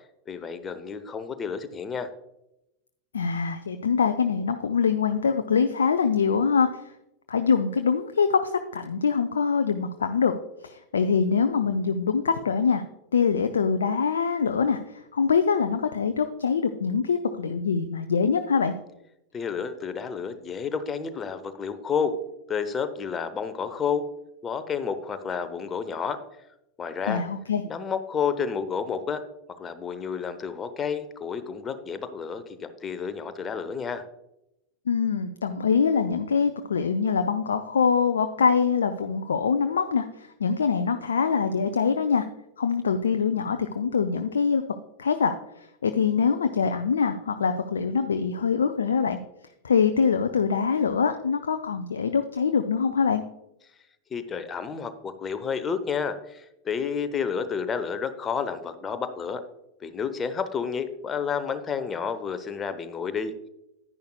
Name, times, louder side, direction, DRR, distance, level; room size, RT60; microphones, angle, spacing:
voice 1, 0.3-2.1 19.3-22.1 22.5-24.1 24.4-26.2 26.8-27.2 27.7-29.2 29.6-34.0 54.1-59.4 59.8-63.3, left 6 dB, 20° left, 10 dB, 0.8 m, -30 dB
voice 2, 3.1-6.8 7.3-10.3 10.6-12.8 13.1-18.8 27.1-27.6 34.9-42.3 42.6-44.6 45.0-49.2 49.6-53.2, left 6 dB, 70° left, 8 dB, 0.5 m, -24 dB
10.5 x 10.0 x 2.3 m, 0.86 s
figure-of-eight pair, 90°, 0 cm